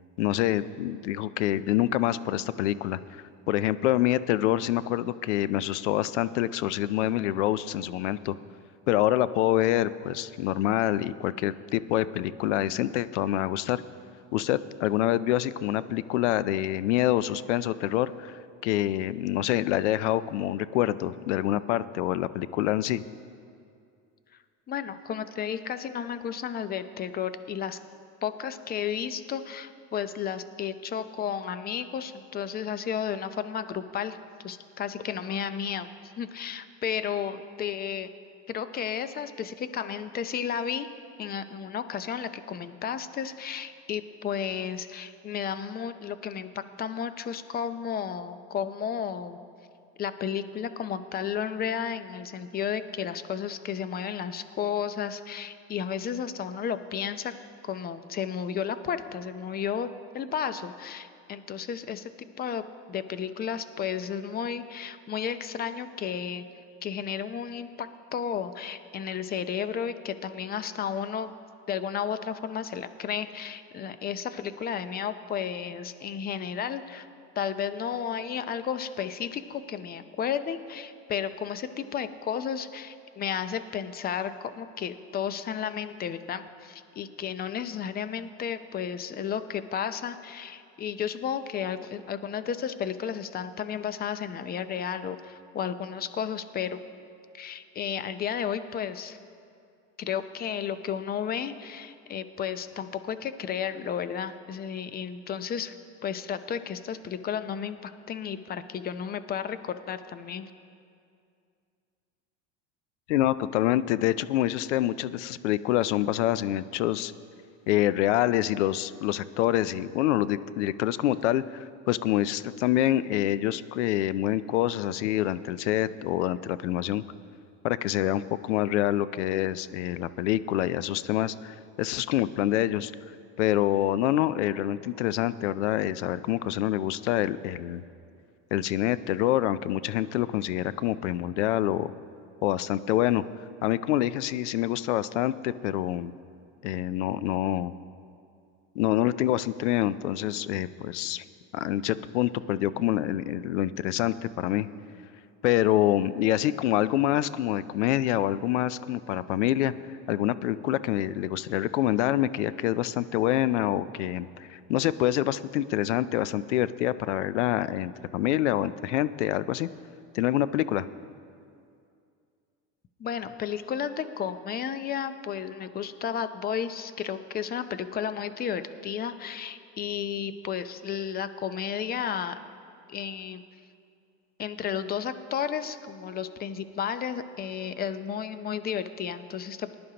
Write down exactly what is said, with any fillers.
No sé, dijo que nunca más por esta película. Por ejemplo, a mí de terror sí me acuerdo que me asustó bastante El exorcismo de Emily Rose en su momento, pero ahora la puedo ver pues normal y cualquier tipo de película decente, todo me va a gustar. ¿Usted alguna vez vio así como una película de miedo, suspenso o terror que, no sé, la haya dejado como un recuerdo de alguna parte o de la película en sí? Bueno, como te dije, casi no me gustan las de terror y las pocas que he visto, pues las he hecho con amigos, entonces ha sido de una forma grupal, entonces casi que no me da miedo. Pero de, creo que esa específicamente sí la vi en, en una ocasión, la que comentaste, y pues me da mu- lo que me impacta mucho es como, como la película como tal lo enreda en el sentido de que las cosas, que se mueven las cosas, y a veces hasta uno lo piensa como se movió la puerta, se movió el vaso. Entonces, este tipo de, de películas, pues es muy, muy extraño que, que generen un impacto en el cerebro y que también hasta uno de alguna u otra forma se la cree. La- Esta película de miedo, pues en general, tal vez no hay algo específico que me acuerde, pero como ese tipo de cosas me hace pensar como que todo está en la mente, ¿verdad? Y que no necesariamente pues es lo que pasa, y yo supongo que al- eh, algunas de estas películas están también basadas en la vida real o, o algunas cosas, pero eh, al día de hoy, pues creo que lo que uno ve, eh, pues tampoco hay que creerlo, ¿verdad? Es, eh, y entonces, pues trato de que estas películas no me impacten y para que yo no me pueda recordar también. Sí, no, totalmente. De hecho, como dice usted, muchas de estas películas son basadas en hechos eh, reales y los, los actores y, bueno, los di- directores como tal, pues como dice usted también, eh, ellos eh, mueven cosas así durante el set o durante la filmación para que se vea un poco más real lo que es eh, la película y esos temas. Ese es como el plan de ellos. Pero no, no, eh, realmente interesante, ¿verdad? Eh, saber cómo que a usted no le gusta el, el el cine de terror, aunque mucha gente lo considera como primordial o, o bastante bueno. A mí, como le dije, sí, sí me gusta bastante, pero eh, no, no, no, no le tengo bastante miedo, entonces, eh, pues, en cierto punto perdió como la- el- el- lo interesante para mí. Pero, y así como algo más como de comedia o algo más como para familia, alguna película que me- le gustaría recomendarme, que ya que es bastante buena o que, no sé, puede ser bastante interesante, bastante divertida para verla entre familia o entre gente, algo así. ¿Tiene alguna película? Bueno, películas de comedia, pues me gusta Bad Boys, creo que es una película muy divertida y pues la comedia eh, entre los dos actores como los principales, eh, es muy, muy divertida. Entonces te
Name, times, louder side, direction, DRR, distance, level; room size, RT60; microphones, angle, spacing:
voice 1, 0.2-8.3 8.9-13.8 14.3-23.0 113.1-117.1 117.7-127.0 127.6-132.9 133.4-137.8 138.5-141.9 142.4-143.2 143.6-146.1 146.6-147.7 148.8-151.2 151.5-154.7 155.4-159.7 160.1-169.7 170.1-170.9, left 13 dB, 90° left, 16 dB, 0.5 m, -26 dB
voice 2, 24.7-27.8 28.2-34.2 34.4-38.1 38.5-40.9 41.2-49.4 50.0-57.4 57.6-62.1 62.4-66.5 66.8-71.3 71.7-77.1 77.4-96.8 97.3-99.2 100.0-105.7 106.0-110.5 173.0-182.4 182.9-183.4 184.4-189.7, left 8 dB, 25° left, 12 dB, 0.6 m, -33 dB
19.5 x 11.0 x 2.9 m, 2.4 s
supercardioid pair, 110°, 34 cm